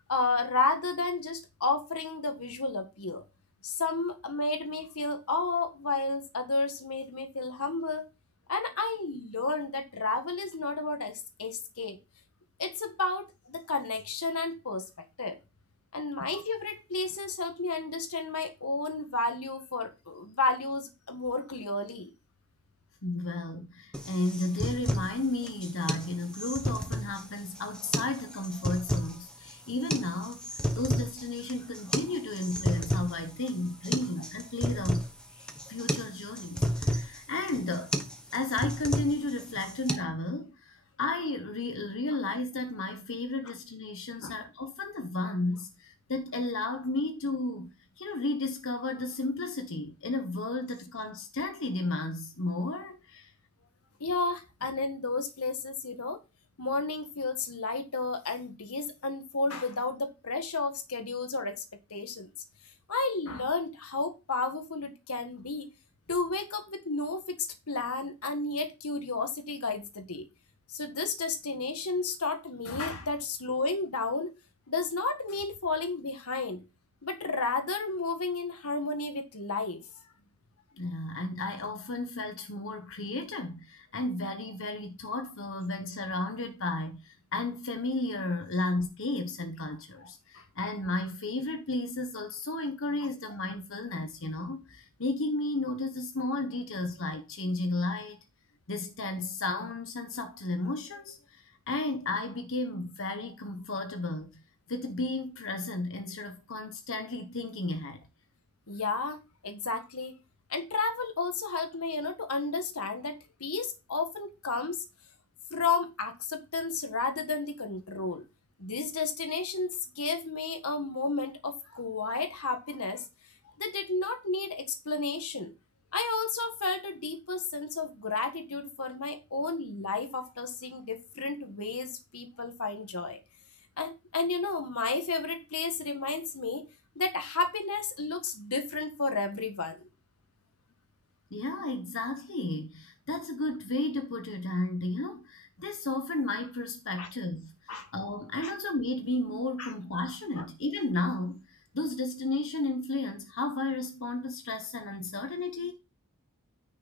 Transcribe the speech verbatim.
uh, rather than just offering the visual appeal. Some made me feel awe, while others made me feel humble. And I learned that travel is not about es- escape, it's about the connection and perspective. And my favorite places help me understand my own value for values more clearly. Well, and they remind me that you know growth often happens outside the comfort zones. Even now, those destinations continue to influence how I think, dream, and play the future journeys. And uh, as I continue to reflect on travel, I re- realize that my favorite destinations are often the ones that allowed me to, you know, rediscover the simplicity in a world that constantly demands more. Yeah, and in those places, you know, morning feels lighter and days unfold without the pressure of schedules or expectations. I learned how powerful it can be to wake up with no fixed plan and yet curiosity guides the day. So, this destination taught me that slowing down does not mean falling behind, but rather moving in harmony with life. Yeah, and I often felt more creative and very, very thoughtful when surrounded by unfamiliar landscapes and cultures. And my favorite places also encourage the mindfulness, you know, making me notice the small details like changing light, distant sounds, and subtle emotions. And I became very comfortable with being present instead of constantly thinking ahead. Yeah, exactly. And travel also helped me, you know, to understand that peace often comes from acceptance rather than the control. These destinations gave me a moment of quiet happiness that did not need explanation. I also felt a deeper sense of gratitude for my own life after seeing different ways people find joy. And, and you know, my favorite place reminds me that happiness looks different for everyone. Yeah, exactly. That's a good way to put it. And, you know, this softened my perspective um, and also made me more compassionate. Even now, those destinations influence how I respond to stress and uncertainty.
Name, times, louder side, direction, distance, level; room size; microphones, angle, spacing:
voice 1, 0.1-3.2 3.6-8.1 8.5-12.0 12.6-14.8 15.2-15.4 15.9-22.1 44.2-44.4 54.0-56.2 56.6-61.6 61.9-62.3 62.9-65.7 66.1-70.2 70.7-74.3 74.7-76.6 77.0-79.8 108.7-109.2 109.4-110.1 110.5-114.8 115.5-118.2 118.6-123.0 123.6-125.5 125.9-133.2 133.8-136.6 137.0-139.8 147.0-147.1 147.7-147.9 148.4-148.5 149.6-149.7 150.4-150.5, left 3 dB, 85° left, 1.7 m, -32 dB
voice 2, 23.0-30.4 30.7-35.1 35.7-38.0 38.3-47.7 48.0-53.3 80.8-98.2 98.7-104.4 104.7-108.0 141.3-155.7, left 2 dB, 65° left, 1.3 m, -33 dB
sound 1, 23.9-39.9, equal, 5° left, 1.2 m, -33 dB
9.8 x 6.4 x 4.1 m
head